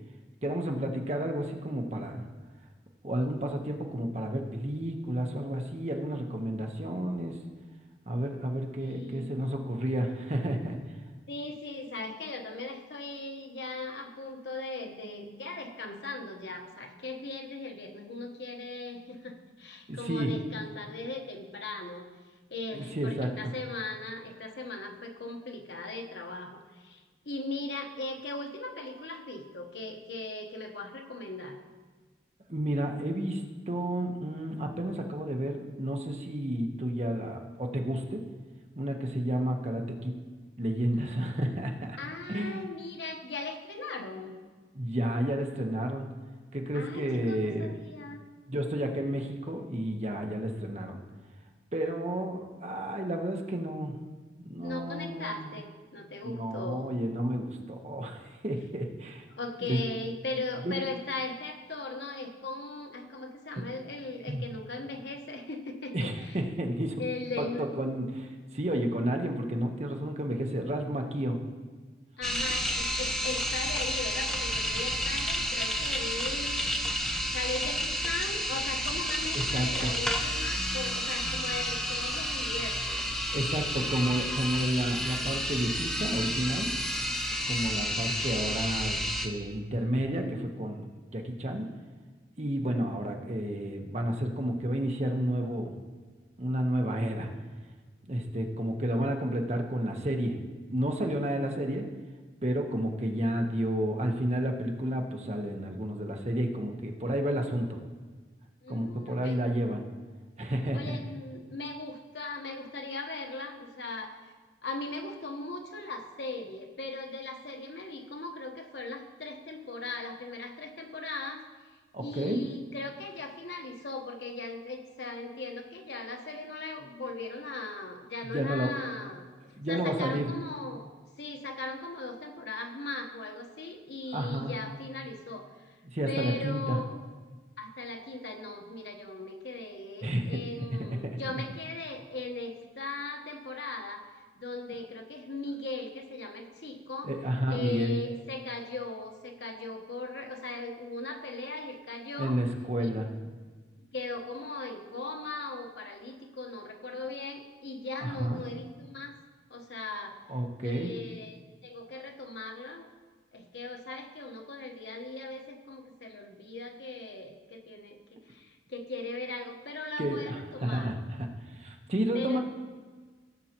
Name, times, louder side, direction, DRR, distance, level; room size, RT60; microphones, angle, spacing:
voice 1, 0.4-2.3 3.0-7.4 8.1-10.8 19.9-20.3 22.7-23.3 32.5-38.2 38.8-40.1 40.6-42.0 42.3-42.6 44.7-46.1 46.5-47.7 48.5-51.0 51.7-54.0 54.4-55.6 56.2-59.3 59.6-59.8 60.6-60.7 64.3-64.4 65.9-67.0 67.4-71.4 79.3-79.9 83.3-86.7 87.5-91.7 92.4-95.7 96.4-97.3 98.1-100.4 100.7-101.8 102.4-107.8 108.7-109.8 110.4-111.0 121.9-122.4 128.3-128.7 129.6-130.2 134.1-134.5 135.9-136.8 140.0-140.4 140.9-141.4 147.0-148.0 152.2-153.1 158.0-158.4 160.3-160.9 170.0-171.3 171.5-172.4, right 1 dB, 40° right, 3 dB, 1.1 m, -31 dB
voice 2, 8.8-9.5 11.3-22.1 22.5-31.6 42.0-44.4 46.7-48.2 54.6-56.9 59.3-66.4 67.0-67.6 72.2-76.7 77.2-83.0 108.6-109.4 110.7-114.2 114.6-121.4 122.0-129.2 129.7-130.9 131.2-135.7 136.1-137.0 137.6-144.0 144.4-147.1 147.5-152.4 152.8-152.9 153.8-159.2 159.5-160.2 160.6-162.9 163.3-171.0 172.1-172.4, left 3 dB, 80° left, 4 dB, 1.1 m, -38 dB
sound 1, 72.2-89.3, equal, 5° left, 0.7 m, -31 dB
17.0 x 7.9 x 3.0 m, 1.4 s
head